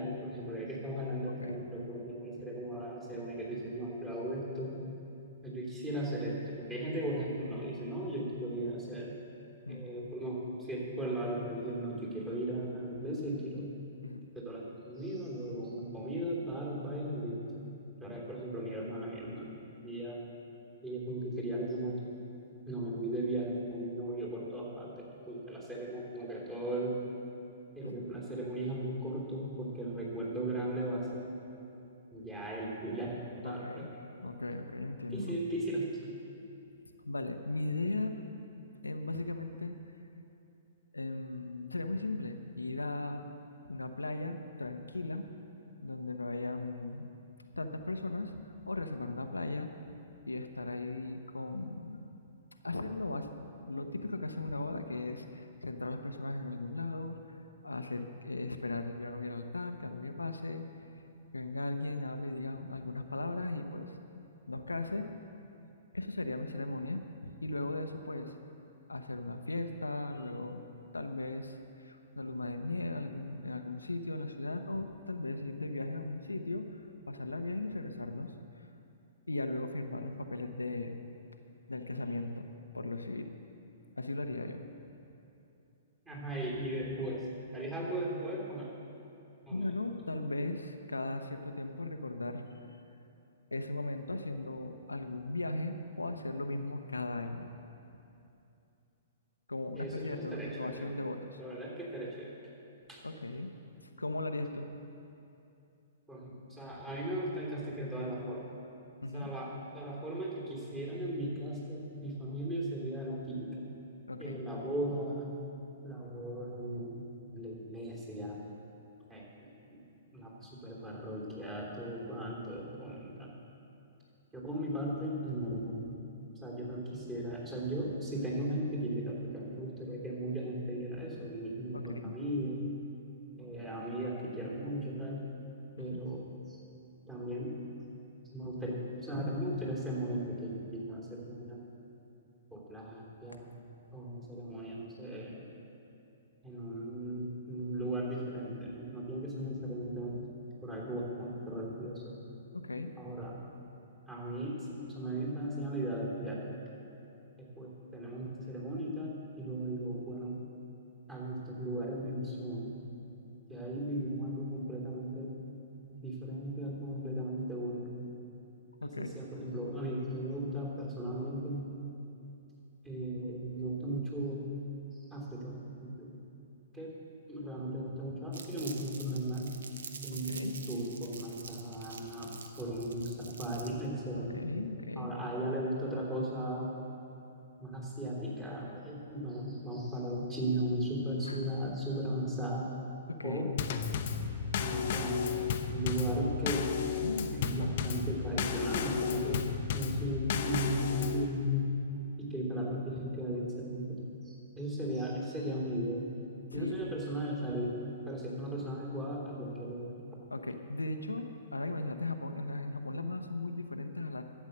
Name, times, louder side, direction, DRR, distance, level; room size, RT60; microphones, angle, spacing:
voice 1, 0.0-4.9 5.4-9.1 9.7-13.7 14.3-17.7 18.0-20.2 20.8-22.0 22.7-27.0 27.8-31.4 32.1-34.1 35.1-35.9 86.1-87.3 87.5-88.7 89.5-89.7 99.7-100.9 101.4-102.3 102.9-103.0 106.1-108.5 109.1-113.7 114.2-115.3 115.8-117.0 117.3-118.4 119.1-119.8 120.1-123.3 124.3-125.9 126.4-132.7 133.4-135.3 135.8-136.6 137.1-137.5 138.3-141.6 142.5-143.5 143.9-145.4 146.4-150.3 150.6-152.2 153.0-153.4 154.1-156.6 157.4-160.4 161.1-162.9 163.5-165.3 165.9-168.1 169.0-171.7 172.8-174.5 174.9-176.1 176.7-176.9 177.3-179.6 180.0-184.4 185.0-186.7 187.6-192.7 193.2-193.5 194.6-195.3 195.7-196.7 197.3-201.8 202.2-206.1 206.5-207.7 208.1-210.0, right 1 dB, 15° right, -4 dB, 3.1 m, -37 dB
voice 2, 33.4-33.9 34.2-35.4 37.0-38.1 38.8-39.7 40.9-43.2 43.7-45.3 45.8-47.1 47.5-49.7 50.3-52.1 52.6-57.4 57.6-60.6 61.3-64.0 64.5-65.1 65.9-68.3 68.9-70.6 70.9-76.8 77.1-78.7 79.3-81.0 81.7-82.5 82.7-83.3 84.0-84.6 89.5-92.4 93.5-97.5 99.5-101.4 103.0-103.5 104.0-104.7 109.0-109.3 114.1-114.4 131.7-132.1 135.8-136.0 152.5-152.9 168.8-169.1 180.1-180.6 184.2-185.1 191.3-191.4 193.1-193.5 197.0-197.9 206.5-206.8 210.3-214.2, left 2 dB, 85° left, 6 dB, 0.6 m, -37 dB
Crumpling crinkling, 178.3-183.9, right 5 dB, 65° right, 0.8 m, -47 dB
Drum kit / Snare drum / Bass drum, 193.6-201.3, left 7 dB, 50° left, 0.7 m, -33 dB
12.0 x 8.2 x 6.5 m, 2.7 s
figure-of-eight pair, 115°, 0 cm